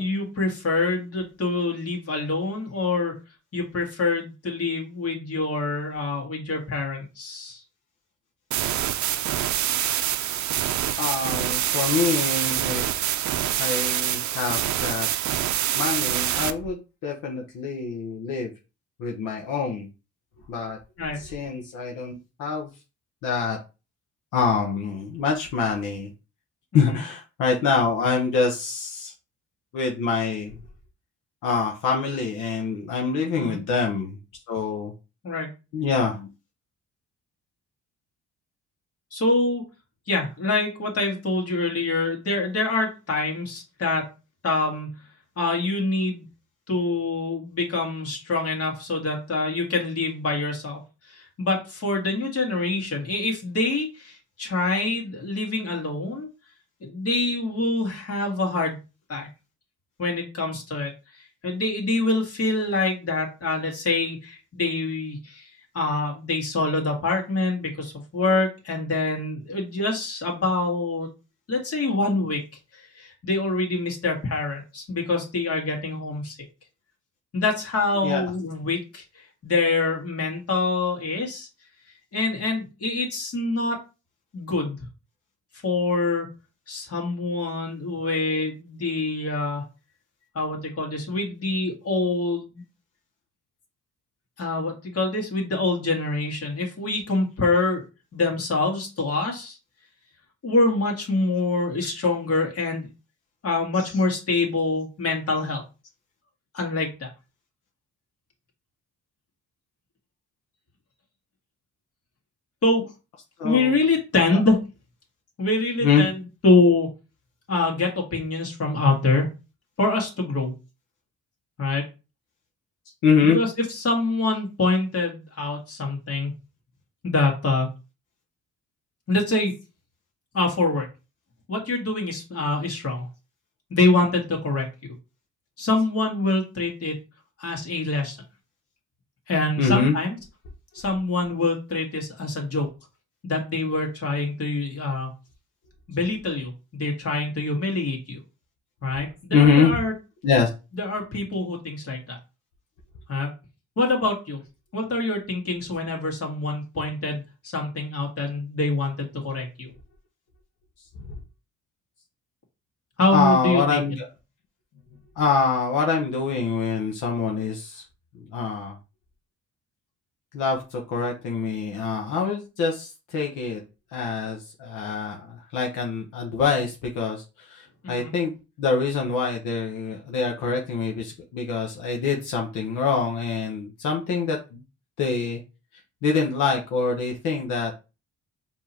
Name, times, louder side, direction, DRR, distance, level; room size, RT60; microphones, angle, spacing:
voice 1, 0.0-3.1 3.5-7.6 21.0-21.2 26.7-27.0 33.3-33.6 35.2-35.5 39.1-39.6 40.1-44.1 44.4-45.0 45.4-46.2 46.7-50.8 51.1-56.3 56.8-58.8 59.1-59.3 60.0-65.5 65.7-71.1 71.5-72.5 72.7-76.4 77.3-79.0 79.4-81.5 82.1-83.8 84.3-84.8 85.6-86.3 86.7-89.6 90.4-92.6 94.4-97.8 98.1-99.6 100.4-102.9 103.4-105.6 106.5-107.1 112.6-112.8 113.4-114.6 115.4-116.1 116.4-116.9 117.5-119.3 119.8-120.5 121.6-121.8 123.2-126.3 127.0-127.7 129.1-129.5 130.3-130.9 131.5-133.1 133.7-134.7 135.6-137.0 137.4-138.2 139.3-140.2 140.7-142.7 143.2-145.1 145.9-148.2 148.8-149.9 150.7-152.2 153.1-153.3 153.8-154.4 154.7-159.7 163.0-163.8 177.8-178.1, left 3 dB, 50° left, 0 dB, 1.7 m, -25 dB
sound 1, 8.5-16.5, right 12 dB, 70° right, 0.5 m, -25 dB
voice 2, 11.0-12.9 13.6-15.1 15.7-18.5 19.0-19.9 20.5-20.8 21.2-22.7 23.2-23.6 24.3-26.1 26.7-29.1 29.7-30.5 31.4-34.2 34.5-34.9 35.7-36.3 78.0-78.3 113.4-113.8 114.3-114.4 115.8-116.1 123.0-123.4 139.6-139.9 149.3-149.8 150.2-150.5 161.0-161.2 163.1-164.1 165.2-167.8 168.2-168.7 170.3-173.6 173.9-184.6 185.0-185.4 186.0-187.7, left 5 dB, 85° left, 1 dB, 0.9 m, -25 dB
4.7 x 2.8 x 2.8 m, 0.29 s
cardioid pair, 90°, 30 cm